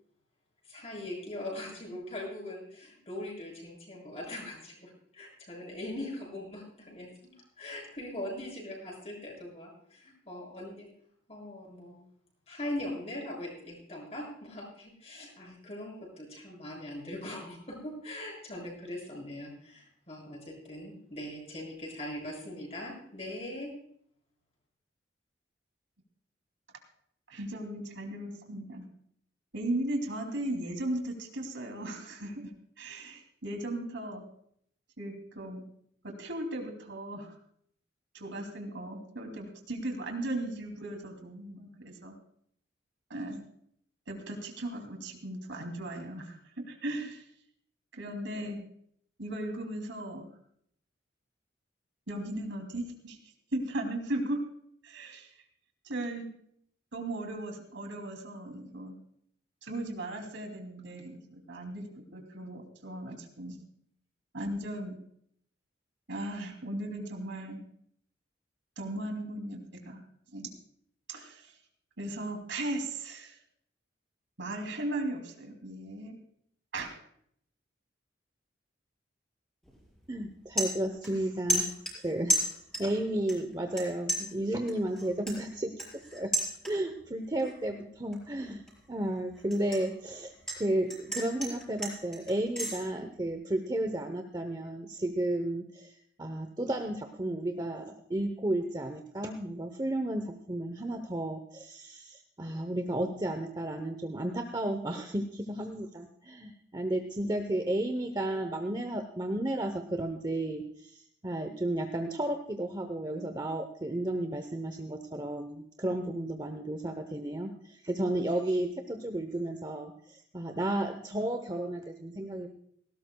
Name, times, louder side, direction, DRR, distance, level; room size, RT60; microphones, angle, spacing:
voice 1, 0.6-7.3 7.6-10.9 11.3-12.0 12.5-23.7, left 1 dB, 35° left, -2 dB, 6.5 m, -41 dB
voice 2, 27.3-28.9 29.5-32.5 32.8-34.2 35.0-35.6 36.0-37.4 38.1-42.2 43.1-43.4 44.1-47.2 47.9-48.6 49.2-50.3 52.1-53.2 53.5-54.4 54.8-55.3 55.8-56.3 56.9-59.0 59.6-63.6 64.3-65.0 66.1-67.6 68.8-70.0 70.3-70.5 71.1-71.5 72.0-73.4 74.4-76.1 76.7-76.9, right 1 dB, 90° right, 4 dB, 2.8 m, -37 dB
sound 1, 79.6-79.9 80.2-81.2 81.5-83.0 83.3-83.8 84.1-87.0 87.4-87.7 88.1-90.6 90.9-92.8, equal, 5° left, 5.0 m, -33 dB
voice 3, 80.1-81.7 82.0-82.4 82.8-85.9 86.1-86.3 86.7-88.6 88.9-95.9 96.2-122.5, right 1 dB, 20° right, 6 dB, 0.8 m, -33 dB
18.5 x 17.5 x 2.3 m, 0.66 s
head